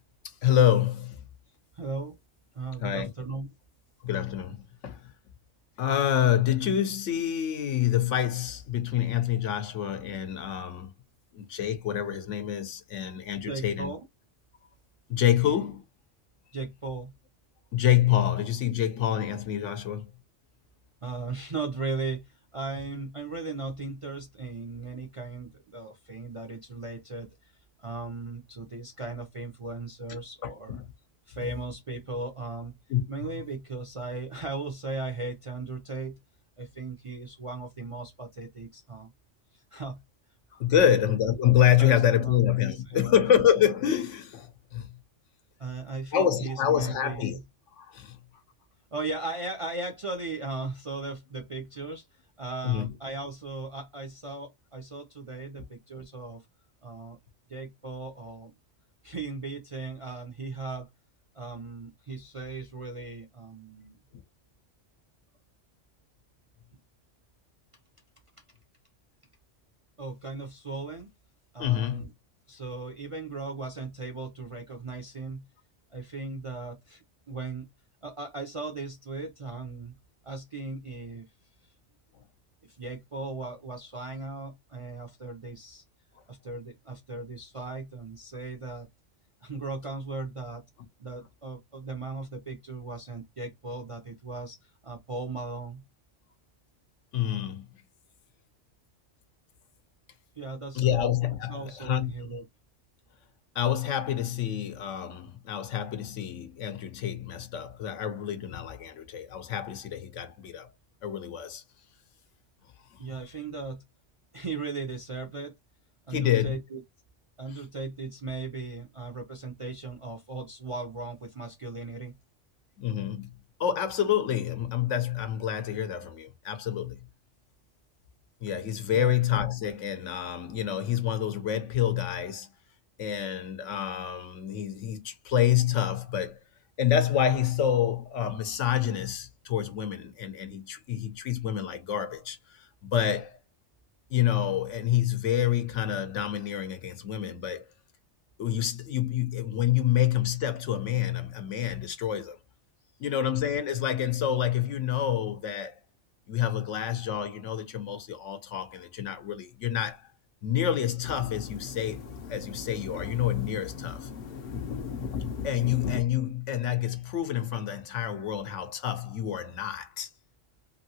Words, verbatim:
Hello. Hello, uh, good Hi. afternoon. Good afternoon. Uh, did you see the fights between Anthony Joshua and um, Jake, whatever his name is, and Andrew Jake Tate and Paul. Jake who? Jake Paul. Jake Paul. Did you see Jake Paul and Anthony Joshua? Uh, not really. I'm I'm really not interested in any kind of thing that is related um, to this kind of influencers or famous people. Um, mainly because I I will say I hate Andrew Tate. I think he is one of the most pathetic uh, Good. I'm, I'm glad you have that person on opinion of this earth. him. Uh, I I think was he's I was maybe. happy. Oh yeah, I I actually uh, saw the the pictures. Um, Mhm. I also I, I saw I saw today the pictures of uh, Jake Paul uh, being beaten, and he had um, his face really um, oh kind of swollen. hmm Um, so even Grog wasn't able to recognize him. I think that when I, I I saw this tweet um, asking if if Jake Paul wa- was fine out uh, after this after the after this fight and say that Gro answered that that uh, uh, the man of the picture wasn't Jake Paul, that it was uh, Paul Malone. Mm. Yeah, that's Yeah, I was. that's how Huh? swollen he looked. I was happy to see. Um, I was happy to see Andrew Tate messed up because I, I really do not like Andrew Tate. I was happy to see that he got beat up. I really was. Yeah, I think that he really deserved it. He Andrew did. Tate is Andrew Tate is maybe a representation of what's wrong with masculinity. hmm Oh, absolutely. I'm, I'm that's. I'm glad to hear that from you. Absolutely. Yeah, he's Yeah, very toxic, and um, you know, he's one of those red pill guys, and um, he he plays tough, but and that's why he's so uh, misogynist towards women, and and he tr- he treats women like garbage. But you know, and he's very kind of domineering against women. But you, st- you, you when you make him step to a man, a, a man destroys him. You know what I'm saying? It's like, and so like if you know that you have a glass jaw, you know that you're mostly all talking, that you're not really, you're not nearly as tough as you say as you say you are. You're nowhere near as tough, and you and you and that gets proven in front of the entire world how tough you are not.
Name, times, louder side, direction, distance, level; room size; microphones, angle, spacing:
voice 1, 0.4-1.2 2.8-3.1 4.0-5.1 5.8-10.9 11.3-13.9 15.1-15.8 17.7-20.1 30.7-30.9 32.9-33.4 40.5-45.0 46.1-47.4 47.8-48.2 52.6-52.9 64.1-64.2 71.6-72.1 97.1-97.7 100.7-102.1 103.5-110.7 111.0-111.6 116.1-116.6 122.8-127.1 128.4-132.5 133.0-136.4 136.8-143.4 144.1-147.6 148.4-152.4 153.0-155.8 156.3-160.1 160.4-162.0 162.3-164.1 165.4-170.1, left 10 dB, 80° left, 1.1 m, -27 dB
voice 2, 1.7-2.2 2.5-3.5 13.5-14.1 16.5-17.1 21.0-27.5 27.8-30.8 31.3-32.7 33.1-36.2 36.6-39.1 39.5-40.0 40.7-40.9 41.8-43.2 45.6-47.4 48.9-52.1 52.4-56.5 56.8-57.2 57.5-58.5 59.0-60.9 61.3-64.0 70.0-71.1 71.5-72.1 72.5-75.4 75.9-77.7 78.0-80.0 80.2-81.3 82.7-85.8 86.3-88.9 89.4-90.7 91.0-95.8 100.4-101.0 101.5-102.5 113.0-113.8 114.3-115.5 116.1-116.8 117.4-122.1 128.9-129.1, right 3 dB, 45° right, 0.4 m, -37 dB
sound 1, 161.0-166.0, left 6 dB, 60° left, 0.7 m, -37 dB
2.9 x 2.6 x 2.7 m
omnidirectional pair, 1.2 m